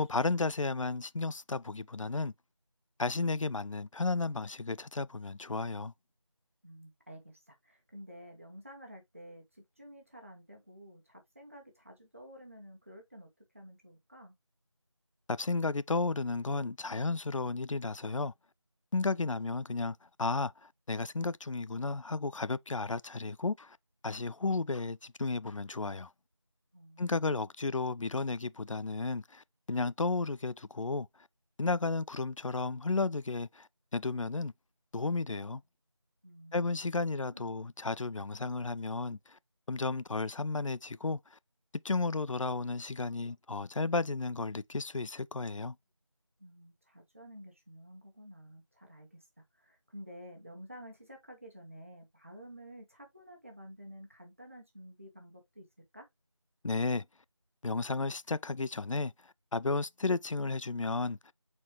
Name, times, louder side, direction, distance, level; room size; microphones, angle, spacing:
voice 1, 0.0-2.3 3.0-5.9 15.3-18.3 18.9-23.8 24.0-26.1 27.0-31.1 31.6-34.5 34.9-35.6 36.5-39.4 39.7-41.4 41.8-45.7 56.6-57.0 57.6-61.3, left 3 dB, 80° left, 0.4 m, -33 dB
voice 2, 6.6-13.3 13.5-14.3 26.7-27.1 36.2-36.8 37.3-37.5 46.4-55.7 55.9-56.1, equal, 25° right, 1.5 m, -51 dB
8.3 x 4.4 x 3.0 m
figure-of-eight pair, 175°, 16 cm